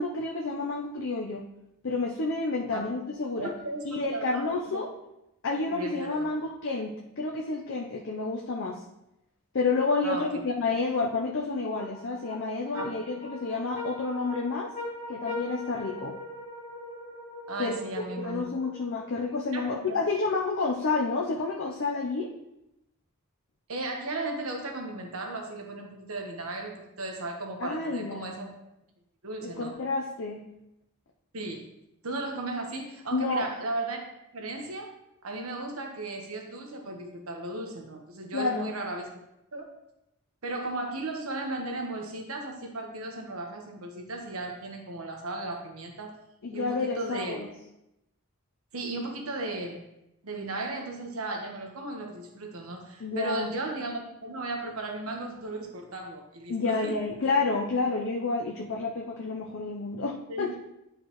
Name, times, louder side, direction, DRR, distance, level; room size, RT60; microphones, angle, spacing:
voice 1, 0.0-1.5 1.8-3.5 3.8-4.9 5.4-8.8 9.5-14.7 15.1-16.2 17.6-17.8 18.2-22.3 27.6-28.4 29.4-30.4 33.1-33.4 38.3-38.7 46.4-47.5 53.0-53.5 56.5-60.5, left 3 dB, 60° left, -1 dB, 0.7 m, -30 dB
voice 2, 3.4-4.8 5.7-6.3 10.0-10.2 12.7-12.9 17.5-18.4 19.5-20.0 23.7-28.5 29.2-29.7 31.3-31.6 32.0-34.0 34.3-34.9 35.2-39.1 39.5-39.7 40.4-46.1 46.5-47.4 48.7-49.8 50.2-57.0 60.3-60.6, right 2 dB, 90° right, 2 dB, 1.3 m, -35 dB
sound 1, 11.7-19.3, left 2 dB, 35° left, 1.7 m, -40 dB
10.0 x 4.9 x 3.1 m, 0.87 s
head